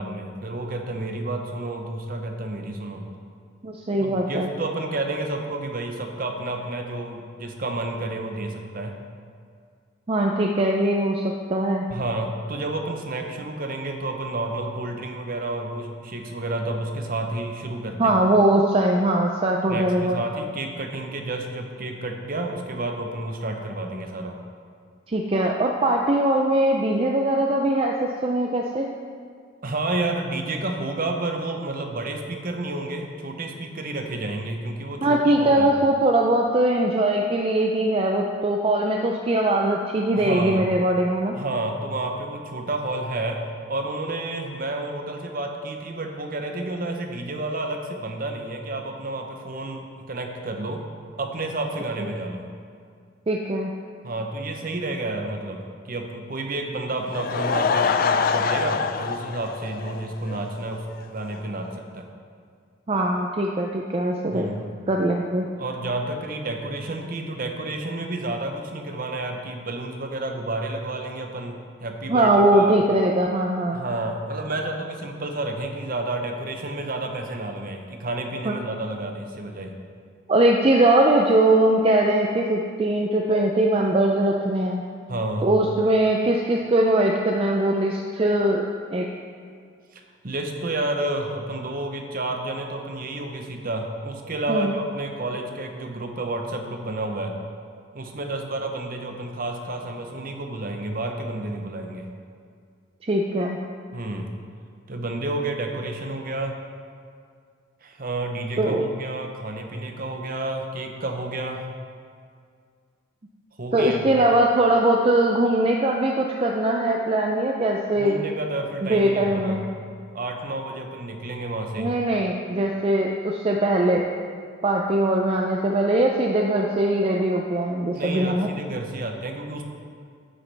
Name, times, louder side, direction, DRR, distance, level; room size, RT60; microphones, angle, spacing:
voice 1, 0.0-3.1 4.0-9.0 11.9-18.2 19.7-24.4 29.6-35.7 40.2-40.7 41.3-50.8 51.2-52.4 54.0-62.1 64.3-64.7 65.6-72.8 73.7-79.8 85.1-85.5 89.9-97.4 97.9-102.1 103.9-104.3 104.9-106.6 107.8-111.7 113.6-114.2 117.9-119.7 120.1-121.9 127.9-129.6, right 2 dB, 45° right, 3 dB, 0.9 m, -30 dB
voice 2, 3.6-4.5 10.1-11.2 11.5-11.9 18.0-20.2 25.1-28.9 35.0-41.4 53.3-53.7 62.9-64.5 64.9-65.5 72.1-73.8 78.4-78.6 80.3-84.8 85.4-88.6 88.9-89.1 94.5-94.7 103.0-103.6 108.6-108.8 113.7-118.2 118.8-119.6 121.8-124.1 124.6-128.5, right 1 dB, 30° right, 1 dB, 0.4 m, -21 dB
Laughter / Crowd, 56.9-60.4 60.7-60.8 61.4-61.5 61.6-61.7, left 5 dB, 45° left, 0.3 m, -25 dB
9.4 x 9.0 x 3.4 m, 2.1 s
head